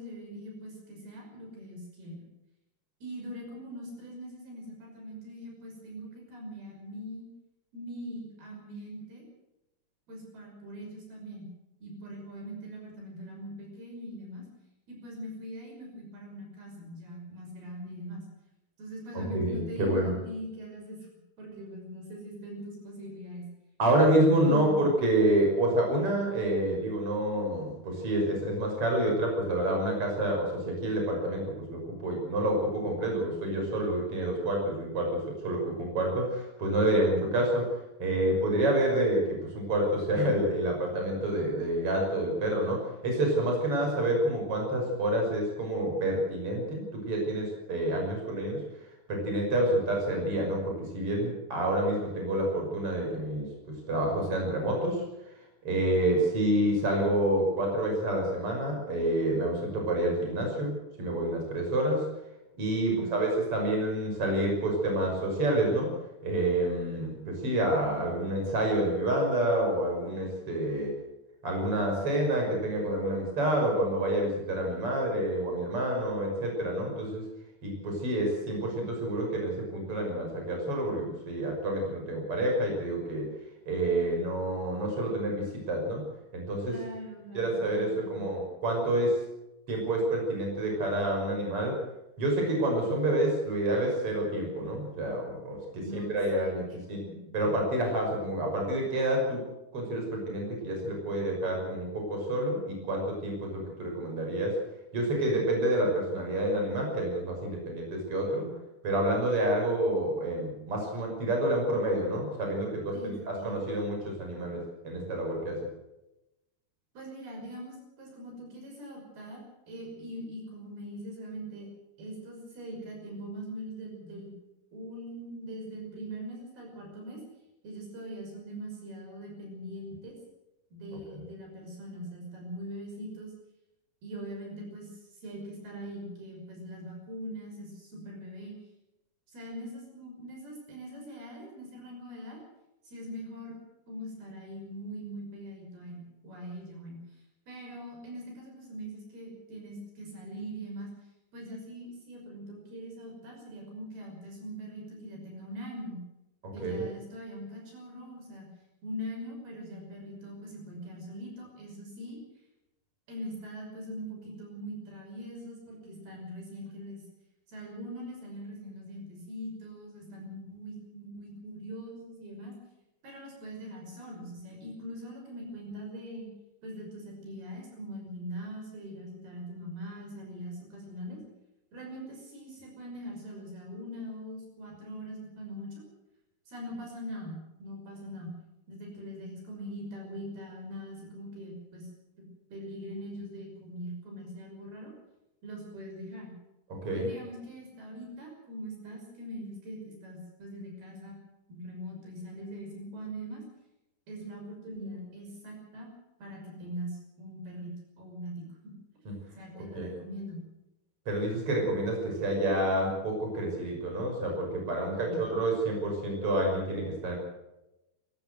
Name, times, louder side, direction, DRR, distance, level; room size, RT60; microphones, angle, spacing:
voice 1, 0.0-2.3 3.0-7.3 7.7-9.2 10.1-11.5 11.8-14.5 14.9-18.2 18.8-21.0 21.4-23.5 24.4-24.9 37.0-37.3 62.9-63.1 86.7-88.3 95.8-97.3 112.9-113.6 116.9-119.4 119.7-121.7 122.0-124.3 124.7-127.2 127.6-130.2 130.7-133.3 134.0-138.5 139.3-142.4 142.9-143.6 143.9-147.0 147.5-150.9 151.3-156.0 156.5-158.5 158.8-162.2 163.1-167.0 167.5-172.5 173.0-176.3 176.6-181.2 181.7-185.8 186.5-188.3 188.7-191.9 192.2-194.9 195.4-196.3 196.9-201.2 201.5-203.4 204.1-205.9 206.2-208.5 209.4-210.4 214.8-215.3, equal, 70° right, 1 dB, 7.9 m, -42 dB
voice 2, 19.1-20.1 23.8-37.6 38.0-39.3 39.5-48.6 49.1-55.0 55.6-62.0 62.6-65.9 66.2-70.9 71.4-77.3 77.6-83.3 83.7-86.0 86.3-86.7 87.3-89.1 89.7-91.8 92.2-97.0 97.3-99.4 99.7-104.6 104.9-108.5 108.8-115.6 131.1-131.2 156.6-156.8 196.8-197.1 209.0-209.1 209.7-209.9 211.1-217.2, right 1 dB, 35° right, 1 dB, 6.7 m, -28 dB
23.0 x 15.0 x 7.9 m, 0.93 s
omnidirectional pair, 4.5 m